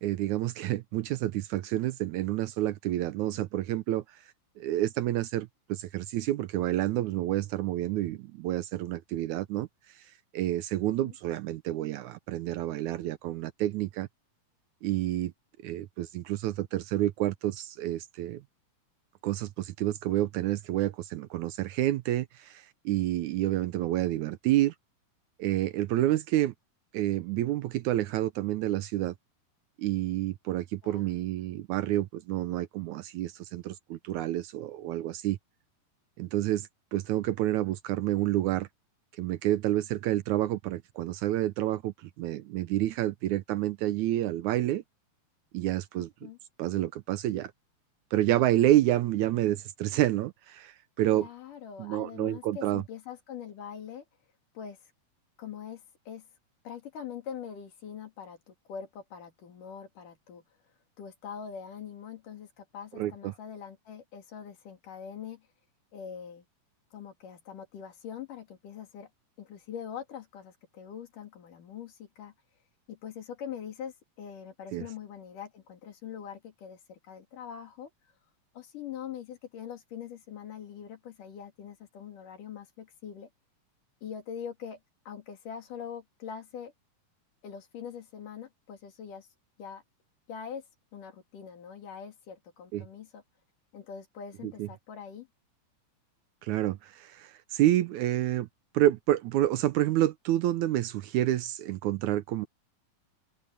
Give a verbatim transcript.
eh, digamos que muchas satisfacciones en en una sola actividad, ¿no? O sea, por ejemplo, eh, es también hacer, pues, ejercicio, porque bailando, pues, me voy a estar moviendo y voy a hacer una actividad, ¿no? Eh, segundo, pues, obviamente voy a aprender a bailar ya con una técnica y, eh, pues, incluso hasta tercero y cuartos, este, cosas positivas que voy a obtener es que voy a cocen conocer gente y y obviamente me voy a divertir. Eh, el problema es que, eh, vivo un poquito alejado también de la ciudad y por aquí, por mi barrio, pues no no hay como así estos centros culturales o o algo así. Entonces, pues tengo que poner a buscarme un lugar que me quede tal vez cerca del trabajo para que cuando salga del trabajo, pues me me dirija directamente allí al baile y ya después, pues, Ujú. pase lo que pase, ya. Pero ya bailé y ya ya me desestresé, ¿no? Pero Claro, no no he además que si encontrado. empiezas con el baile, pues como es, es prácticamente medicina para tu cuerpo, para tu humor, para tu, tu estado de ánimo, entonces capaz hasta Correcto. más adelante eso desencadene eh, como que hasta motivación para que empieces a hacer inclusive otras cosas que te gustan, como la música. Y pues eso que me dices, eh, me Así parece una es. muy buena idea, que encuentres un lugar que quede cerca del trabajo o si no, me dices que tienes los fines de semana libre, pues ahí ya tienes hasta un horario más flexible. Y yo te digo que aunque sea solo clase en los fines de semana, pues eso ya es, ya, ya es una rutina, ¿no? Ya es cierto Sí, compromiso. Entonces puedes sí, sí, empezar por ahí. claro. Sí, eh, pre pre por o sea, por ejemplo, ¿tú dónde me sugieres encontrar como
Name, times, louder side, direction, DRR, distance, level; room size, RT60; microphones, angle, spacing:
voice 1, 0.0-4.2 4.6-9.7 10.0-10.1 10.3-14.1 14.8-15.3 15.6-18.4 19.2-24.7 25.4-26.5 26.9-29.1 29.8-35.4 36.2-38.7 39.2-44.8 45.5-46.3 46.6-47.5 48.1-51.3 51.8-52.8 62.9-63.3 74.7-74.8 92.7-92.9 94.4-94.7 96.4-98.5 98.7-102.5, right 14 dB, 75° right, 1.9 m, -29 dB
voice 2, 30.8-31.1 46.0-46.4 51.1-54.0 54.5-54.8 55.4-56.3 56.6-60.4 61.0-65.5 65.9-66.4 66.9-69.1 69.4-72.3 72.9-77.9 78.5-83.3 84.0-84.8 85.1-86.7 87.4-89.3 89.6-89.8 90.3-90.6 90.9-93.2 93.7-95.3, left 8 dB, 75° left, 4.2 m, -43 dB
open air
omnidirectional pair, 3.8 m